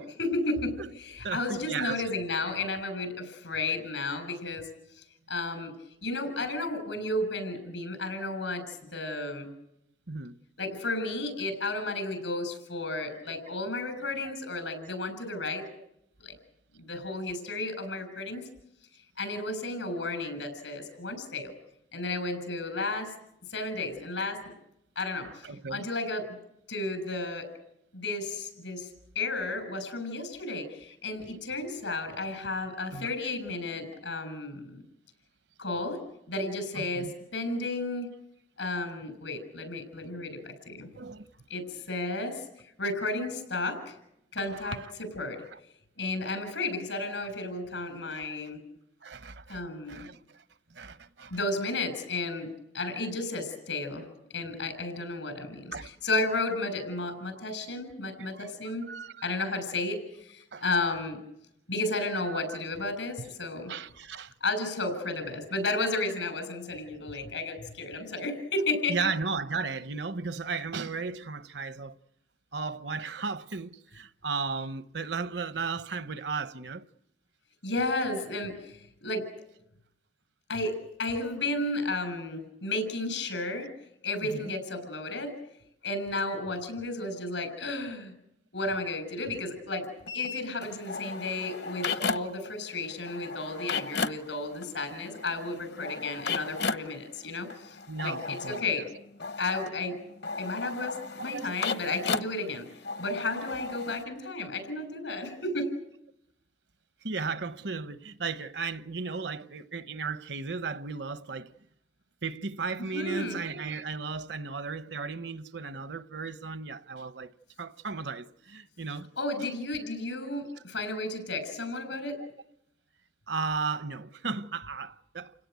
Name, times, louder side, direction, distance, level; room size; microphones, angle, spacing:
voice 1, 0.0-4.7 5.0-5.7 6.0-9.5 10.6-15.7 16.2-16.3 16.8-18.4 19.2-21.5 21.9-23.1 23.5-24.4 25.0-26.2 26.7-27.5 27.9-28.9 29.2-34.8 35.6-36.0 36.3-38.1 38.6-40.9 41.5-42.5 42.8-43.9 44.3-45.4 46.0-48.6 49.5-50.1 51.3-52.5 52.7-54.0 54.3-58.9 59.2-61.2 61.7-63.7 64.4-69.1 77.6-79.3 80.5-83.7 84.0-85.3 85.8-88.1 88.5-89.8 90.1-98.8 99.4-99.9 100.4-102.6 103.0-105.7 112.9-113.4 119.2-122.2, left 2 dB, 90° left, 7.2 m, -33 dB
voice 2, 1.2-2.0 10.1-10.4 11.4-11.6 25.2-25.8 32.9-33.1 36.8-37.1 41.0-41.2 44.5-44.9 48.1-48.3 49.0-49.6 49.9-50.2 50.7-51.4 55.7-55.9 58.2-58.3 58.9-59.2 60.5-60.6 62.3-62.6 63.2-63.3 63.7-64.3 68.9-72.0 72.5-76.8 84.2-84.5 97.9-98.8 101.3-101.4 107.0-111.5 112.2-117.3 117.6-119.1 123.3-125.3, right 4 dB, 70° right, 0.9 m, -35 dB
sound 1, 90.1-92.5 92.8-104.0, left 4 dB, 65° left, 1.0 m, -35 dB
30.0 x 17.5 x 9.5 m
head